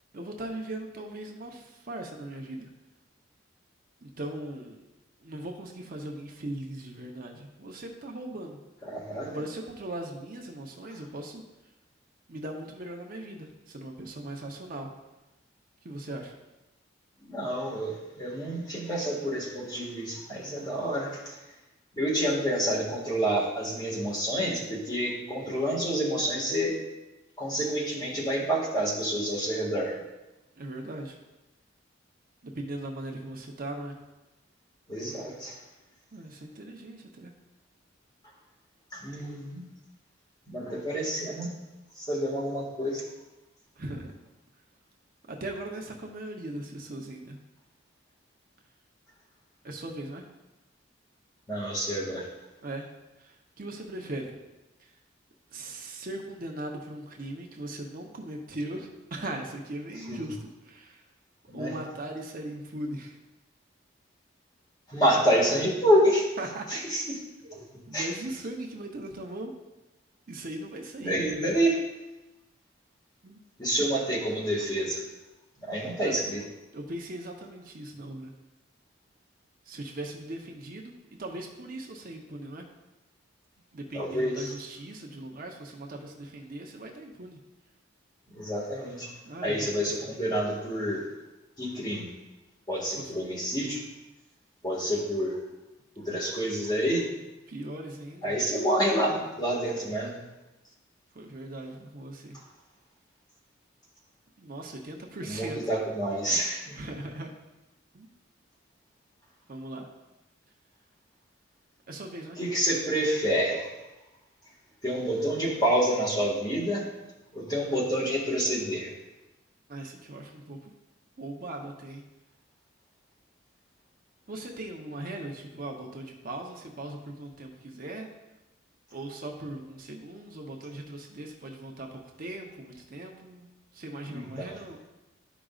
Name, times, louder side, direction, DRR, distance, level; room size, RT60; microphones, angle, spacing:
voice 1, 0.1-2.7 4.0-4.8 5.2-8.6 9.3-11.4 12.3-14.9 15.8-16.3 30.6-31.2 32.4-34.0 36.1-37.3 43.8-44.1 45.3-47.4 49.6-50.3 52.6-52.9 53.2-54.4 54.8-54.9 55.5-61.0 61.4-63.2 66.4-66.7 67.4-69.5 70.3-71.2 73.2-73.4 76.0-76.2 76.7-78.3 79.7-82.7 83.7-87.4 89.2-90.1 93.0-93.1 97.5-98.3 101.1-102.4 104.4-105.6 106.1-106.2 106.7-107.3 107.9-108.1 109.5-109.9 111.9-112.4 119.7-120.7 121.2-122.0 124.3-128.1 128.9-134.8, right 1 dB, 45° right, 1 dB, 0.7 m, -39 dB
voice 2, 8.9-9.3 17.2-21.4 21.9-26.8 27.4-30.0 34.9-35.6 38.9-39.7 40.5-41.5 42.0-43.0 51.5-52.3 60.1-60.2 61.5-61.7 64.9-66.3 66.7-67.2 67.5-67.6 67.9-68.1 71.0-71.8 73.6-75.0 75.6-76.4 83.9-84.5 88.3-89.1 89.4-91.0 91.6-92.1 92.7-93.8 94.6-95.4 96.0-97.1 98.2-100.2 102.3-102.4 105.2-106.8 112.4-113.7 114.8-116.9 117.3-118.9 134.1-134.6, equal, 20° left, -3 dB, 1.7 m, -28 dB
12.5 x 5.0 x 2.4 m, 1.0 s
head